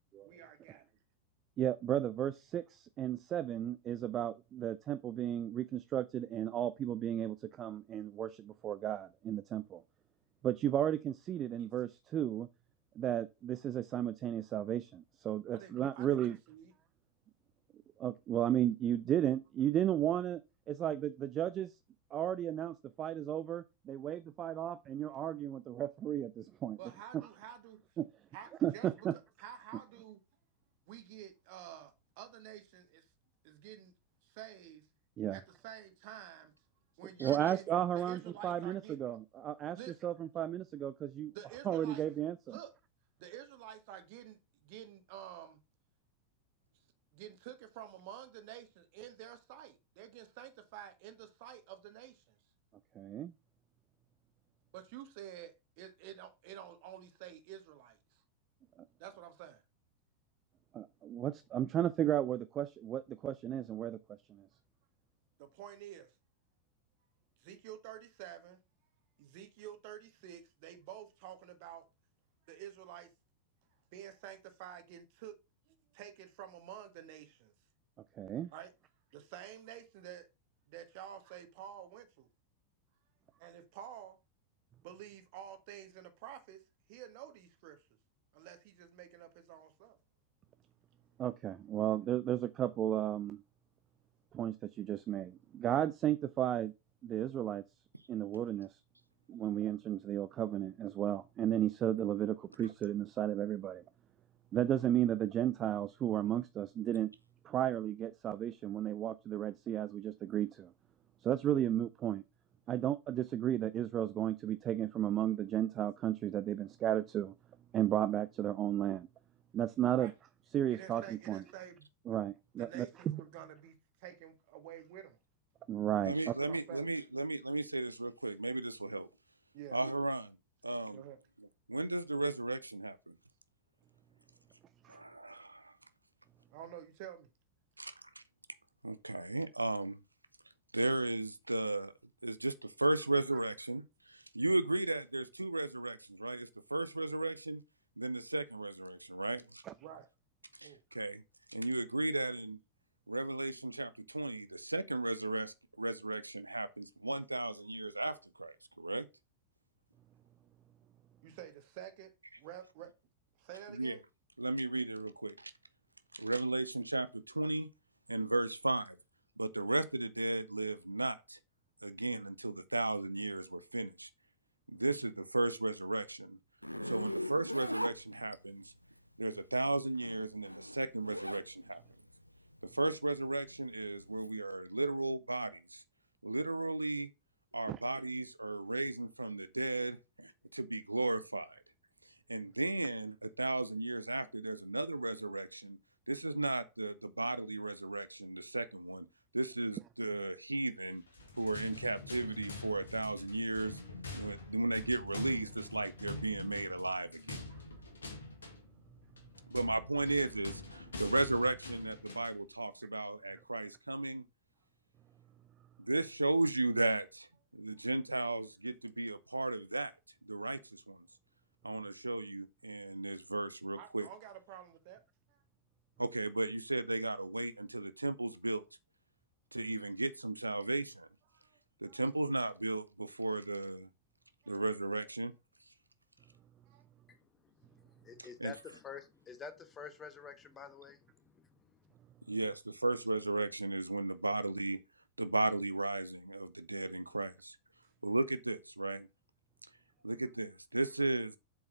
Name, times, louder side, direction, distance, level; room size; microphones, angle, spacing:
voice 1, 0.2-0.9 15.5-16.7 26.8-27.8 28.3-29.1 29.4-30.2 30.9-33.1 33.4-33.9 34.2-34.9 35.3-36.5 37.0-39.0 39.7-40.1 41.3-42.0 42.5-42.7 43.2-45.6 47.1-52.4 54.7-58.2 59.0-59.6 65.4-66.1 67.4-68.6 69.2-71.9 72.5-73.1 73.9-75.4 75.7-77.5 78.5-78.7 79.1-80.3 80.7-82.3 83.4-84.2 84.8-86.6 86.9-87.9 88.3-90.0 120.0-120.1 120.7-121.9 122.6-125.2 126.3-126.9 129.5-129.8 130.9-131.2 136.5-137.3 143.3-143.4 149.8-150.1 150.6-150.8 161.2-162.9 163.4-164.0 207.5-207.9 217.7-217.8 223.7-225.0 231.3-231.6 231.8-232.0 234.4-234.7 236.7-236.8, right 11 dB, 50° right, 1.6 m, -50 dB
voice 2, 1.6-9.8 10.4-12.5 13.0-16.4 18.0-20.4 20.7-21.7 22.1-26.8 27.1-27.3 28.0-28.1 28.6-29.1 35.2-35.4 37.2-39.8 40.0-41.3 41.7-42.6 53.0-53.3 60.7-64.0 64.3-64.4 78.2-78.5 91.2-93.4 94.3-96.7 97.0-97.6 98.1-98.8 99.3-103.8 104.5-107.1 107.4-110.7 111.2-112.2 112.7-117.3 117.7-119.1 119.5-120.1 120.5-121.4 122.1-123.2 125.7-126.1 134.8-135.0 149.6-149.7 187.7-187.8, right 11 dB, 30° right, 0.4 m, -34 dB
voice 3, 126.0-129.1 129.7-130.4 130.6-131.0 131.7-133.1 134.9-135.7 137.8-138.2 138.8-140.0 140.7-141.9 142.2-147.6 148.0-149.6 150.6-151.2 151.5-152.6 153.1-159.1 163.7-164.0 164.4-165.5 166.1-167.7 168.1-169.0 169.4-171.4 171.8-174.1 174.7-176.4 176.8-178.7 179.2-181.8 182.6-185.8 186.2-187.1 187.5-191.6 192.3-195.8 196.1-199.1 199.3-201.0 201.4-203.8 204.1-207.4 209.5-214.2 215.8-217.3 217.5-219.9 220.2-221.1 221.6-224.1 226.0-228.6 229.5-231.1 231.8-233.9 234.5-235.3 238.4-238.5 242.3-244.8 245.2-247.6 248.0-249.1 250.0-251.4, right 2 dB, 85° right, 0.5 m, -35 dB
Zipper (clothing), 176.6-178.6 179.8-181.5 181.9-184.3, left 1 dB, 90° left, 0.3 m, -40 dB
sound 1, 201.0-212.4, left 2 dB, 75° left, 1.8 m, -46 dB
voice 4, 237.4-241.7, left 6 dB, 25° left, 1.2 m, -49 dB
7.5 x 4.7 x 5.0 m
figure-of-eight pair, 90°, 0 cm